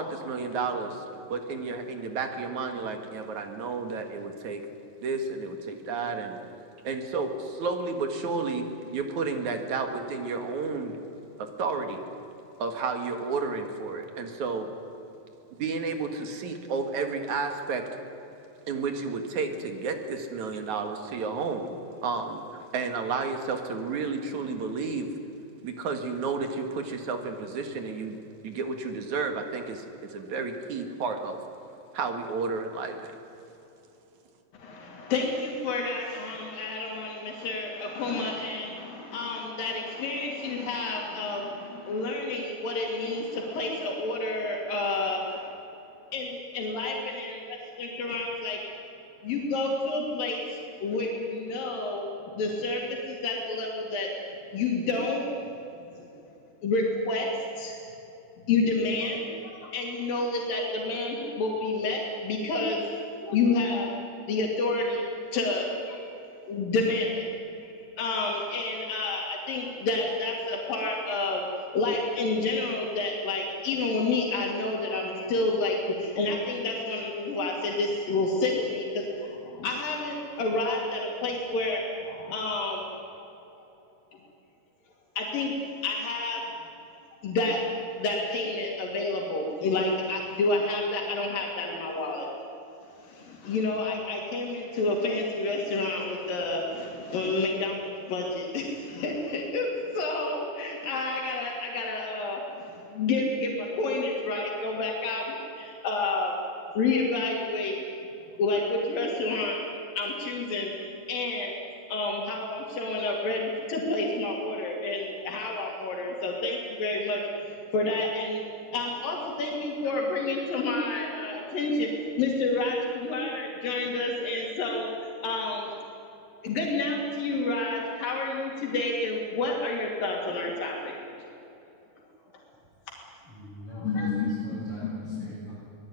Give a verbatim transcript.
this million dollars, but in your in the back of your mind, you're like, yeah, but I know that it would take this and it would take that, and and so slowly but surely, you're putting that doubt within your own authority of how you're ordering for it. And so being able to see of every aspect in which it would take to get this million dollars to your home, um, and allow yourself to really truly believe, because you know that you put yourself in position and you, you get what you deserve, I think is it's a very key part of how we order in life. Thank you for that, um, Adam, Mister Akuma, and um, that experience you have of learning what it means to place an order uh, in, in life and in restaurants. Like, you go to a place where you know the service is at the level that you don't request, you demand, and you know that that demand will be met because you have the authority to demand it. Um, and uh, I think that that's a part of life in general that, like, even with me, I know that I'm still, like, and I think that's one of the reasons why I said this will sit with me, because I haven't arrived at a place where um, I think I have that that payment available. Like, I, do I have that? I don't have that in my wallet. You know, I, I came into a fancy restaurant with a, a McDonald's budget, so I gotta I gotta uh, get get my coinage right, go back out and uh, reevaluate like which restaurant I'm choosing and um, how I'm showing up ready to place my order and how I'm ordering. So thank you very much for that, and um, also thank you for bringing to my uh, attention Mister Raj Kumar joined us, and so um, good now to you, Raj. How are you today, and what are your thoughts on our topic? No,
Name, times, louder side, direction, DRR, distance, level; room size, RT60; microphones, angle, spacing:
voice 1, 0.0-4.6 5.0-6.4 6.8-8.6 8.9-11.0 11.4-12.0 12.6-14.7 15.5-17.8 18.7-21.7 22.0-22.4 22.7-25.1 25.6-28.2 28.4-31.4 31.9-33.2, right 4 dB, 60° right, 6 dB, 3.1 m, -31 dB
voice 2, 34.6-45.6 46.1-48.6 49.2-52.1 52.4-54.1 54.5-55.3 55.9-56.1 56.6-57.3 57.6-57.7 58.5-63.9 64.3-65.0 65.3-66.0 66.5-67.3 67.6-67.7 68.0-71.4 71.7-82.8 83.2-83.3 85.2-85.5 85.8-86.4 87.2-87.6 88.0-92.3 93.0-106.3 106.7-107.8 108.4-109.6 109.9-111.5 111.9-117.2 117.7-118.4 118.7-121.9 122.2-124.9 125.2-125.7 126.4-130.9 133.8-134.3 134.6-135.3, left 3 dB, 90° left, -1 dB, 4.4 m, -29 dB
voice 3, 132.7-135.5, equal, 40° left, -8 dB, 8.0 m, -43 dB
25.0 x 18.0 x 9.8 m, 3.0 s
omnidirectional pair, 3.9 m